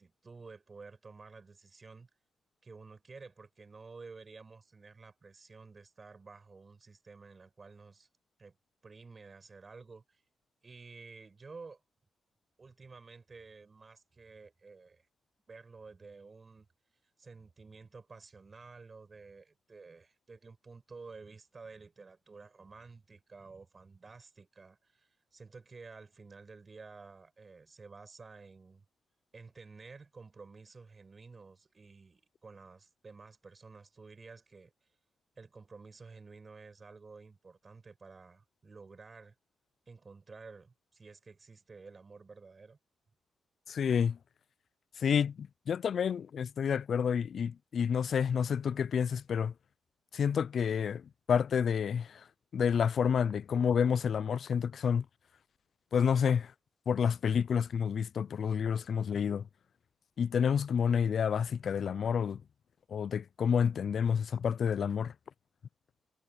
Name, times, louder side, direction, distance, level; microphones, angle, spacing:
voice 1, 0.0-2.1 2.6-8.1 8.4-8.6 8.8-10.2 10.6-11.8 12.6-15.1 15.5-16.7 17.2-28.8 29.3-34.7 35.4-39.3 39.9-42.8, right 4 dB, 35° right, 7.6 m, -52 dB
voice 2, 43.7-44.2 45.0-49.5 50.1-51.0 51.3-52.2 52.5-55.0 55.9-56.5 56.9-59.4 60.2-62.4 62.9-65.1, left 7 dB, 60° left, 0.4 m, -29 dB
cardioid pair, 110°, 0 cm